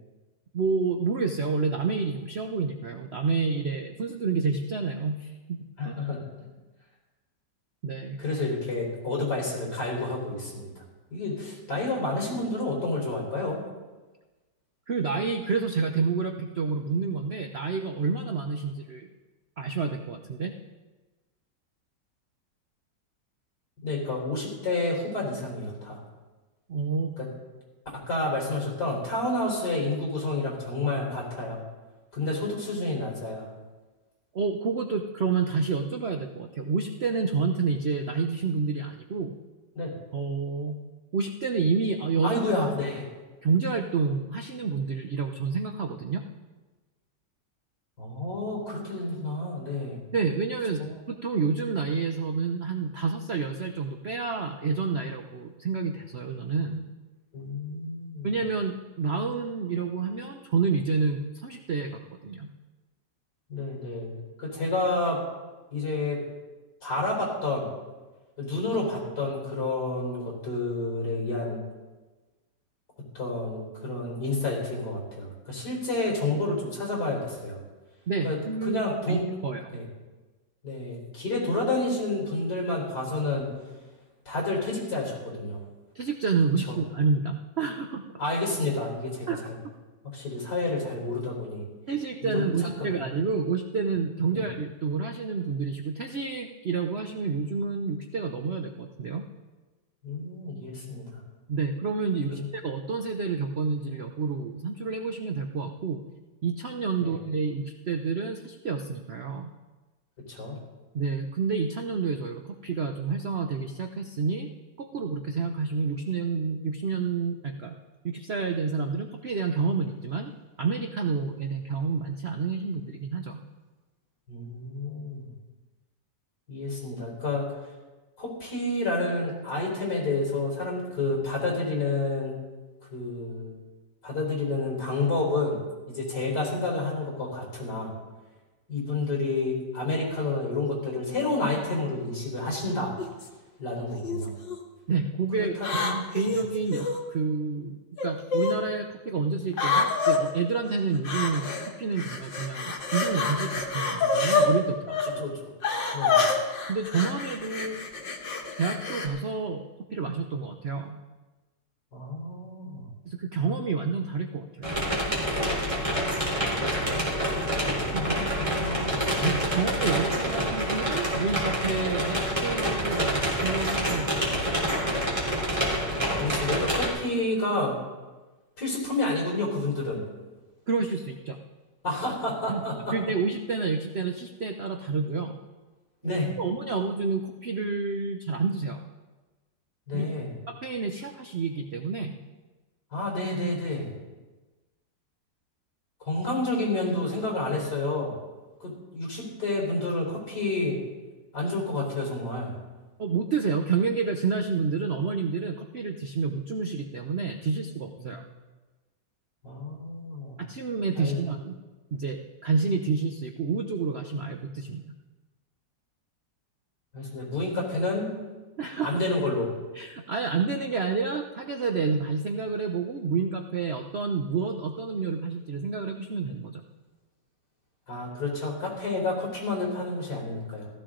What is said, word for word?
뭐 모르겠어요. 원래 남의 일이 좀 쉬워 보이니까요. 남의 일에 훈수 두는 게 제일 쉽잖아요. 네. 그래서 이렇게 어드바이스를 갈구하고 있습니다. 이게 나이가 많으신 분들은 어떤 걸 좋아할까요? 그 나이, 그래서 제가 데모그래픽적으로 묻는 건데, 나이가 얼마나 많으신지를 아셔야 될 것 같은데? 네, 그러니까 오십 대 후반 이상이요, 다. 어, 그러니까 아까 말씀하셨던 타운하우스의 인구 구성이랑 정말 같아요. 근데 소득 수준이 낮아요. 어, 그것도 그러면 다시 여쭤봐야 될 것 같아요. 오십 대는 저한테는 이제 나이 드신 분들이 아니고, 네. 어, 오십 대는 이미 아, 여, 아이고야, 네. 경제활동 하시는 분들이라고 저는 생각하거든요. 어, 그렇게 되는구나. 네. 네, 왜냐면 보통 요즘 나이에서는 한 다섯 살, 열 살 정도 빼야 예전 나이라고 생각이 돼서요, 저는. 음... 왜냐면 마흔이라고 하면 저는 이제는 삼십 대 같거든요. 네네. 그 제가 이제 바라봤던, 눈으로 봤던 그런 것들에 의한 어떤 그런 인사이트인 것 같아요. 그러니까 실제 정보를 좀 찾아봐야겠어요. 네. 그러니까 그냥 동, 네. 네. 길에 돌아다니신 분들만 봐서는 다들 퇴직자이셨거든요. 퇴직자는 그렇죠? 아닙니다. 알겠습니다. 이게 제가 잘, 확실히 사회를 잘 모르다 보니. 퇴직자는 오십 대가 아니고 오십 대는 경제활동을 하시는 분들이시고, 퇴직이라고 하시면 요즘은 육십 대가 넘어야 될 것 같은데요. 음, 이해했습니다. 네, 그러면 이제 육십 대가 어떤 세대를 겪었는지를 역으로 산출을 해보시면 될 것 같고, 이천 년도에 네. 육십 대들은 사십 대였으니까요. 그렇죠. 네, 근데 이천 년도에 저희가 커피가 좀 활성화되기 시작했으니 거꾸로 그렇게 생각하시면 육십 년, 육십 년, 그러니까 육십 살 된 사람들은 커피에 대한 경험은 있지만 아메리카노에 대한 경험은 많지 않으신 분들이긴 하죠. 음, 이해했습니다. 그러니까 커피라는 아이템에 대해서 사람 그 받아들이는 그 받아들이는 방법은 이제 제가 생각을 하는 것과 같으나, 이분들이 아메리카노나 이런 것들을 새로운 아이템으로 인식을 하신다라는 거군요. 네, 그게 개인적인 그, 그러니까 우리나라의 커피가 언제 수입되나? 애들한테는 요즘 커피는 정말 그냥 이건 안쓸 어릴 때부터 마시죠. 근데 저만 해도 대학교 가서 커피를 마셨던 것 같아요. 그래서 그 경험이 완전 다를 것 같아요. 커피가 필수품이 아니군요, 그분들은. 그러실 수 있죠. 그때 오십 대나 육십 대나 칠십 대에 따라 다르고요. 네. 어머니, 아버지는 커피를 잘 안 드세요. 네. 카페인에 취약하시기 때문에. 아, 네네네. 건강적인 면도 생각을 안 했어요. 그 육십 대 분들은 커피 안 좋을 것 같아요, 정말. 어, 못 드세요. 경력기가 지나신 분들은, 어머님들은 커피를 드시면 못 주무시기 때문에 드실 수가 없어요. 아... 아침에 드시면 아니... 이제 간신히 드실 수 있고, 오후 쪽으로 가시면 아예 못 드십니다. 알겠습니다. 무인 카페는 안 되는 걸로. 아니, 안 되는 게 아니라 타겟에 대해서 다시 생각을 해보고, 무인 카페에 어떤 무엇 어떤 음료를 파실지를 생각을 해보시면 되는 거죠. 아, 그렇죠. 카페가 커피만을 파는 곳이 아니니까요.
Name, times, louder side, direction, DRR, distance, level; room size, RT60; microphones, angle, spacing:
voice 1, 0.5-5.9 7.8-8.2 14.9-19.1 19.6-20.5 26.7-27.2 34.3-39.3 40.1-40.8 41.1-42.4 43.4-46.2 50.1-56.8 58.2-62.5 78.1-78.8 79.1-79.8 85.9-88.0 89.3-89.4 91.9-99.2 101.5-106.0 106.4-109.5 110.9-114.5 114.8-117.8 118.0-120.3 120.6-123.4 144.9-145.5 145.9-147.8 148.0-155.2 156.7-157.8 158.6-161.0 163.1-164.7 167.9-168.2 169.2-174.4 174.9-175.0 180.7-181.4 182.5-182.6 182.9-185.4 186.0-188.8 189.9-190.1 190.5-192.2 203.0-208.2 210.4-211.6 211.9-214.8 218.6-218.9 219.7-226.7, right 5 dB, 60° right, 5 dB, 0.7 m, -29 dB
voice 2, 5.8-6.2 8.2-10.7 11.1-13.6 23.8-26.0 27.2-27.3 28.1-31.6 32.1-33.5 39.7-39.9 42.2-43.1 48.0-50.0 50.8-50.9 57.3-58.3 63.5-65.2 65.7-66.2 66.8-67.7 68.4-71.6 73.1-77.6 78.2-79.2 79.7-79.9 80.6-83.5 84.3-85.6 86.7-86.8 88.2-89.3 90.1-91.6 92.2-93.0 94.3-94.4 100.0-101.0 102.3-102.4 107.0-107.2 110.3-110.5 124.3-125.3 126.5-127.5 128.2-132.3 132.9-133.5 134.0-135.6 135.9-137.9 138.7-142.9 143.6-144.3 145.4-145.9 146.3-146.4 155.2-155.4 155.9-156.2 161.9-162.9 168.0-169.4 176.1-177.7 178.6-180.0 181.8-182.9 186.0-186.3 189.9-190.3 192.9-193.9 196.0-198.1 198.6-200.8 201.3-202.5 208.0-208.2 209.4-210.4 211.0-211.2 216.9-218.1 218.8-219.5 227.9-230.7, left 2 dB, 65° left, -3 dB, 4.7 m, -29 dB
sound 1, 143.0-143.3 144.0-144.6 145.6-147.0 148.0-148.6 149.5-150.2 151.0-151.7 152.0-154.5 154.9-155.1 155.6-159.1, left 5 dB, 85° left, 2.1 m, -27 dB
sound 2, 164.6-176.9, equal, 15° right, 3.6 m, -27 dB
15.5 x 14.5 x 3.8 m, 1.2 s
omnidirectional pair, 1.9 m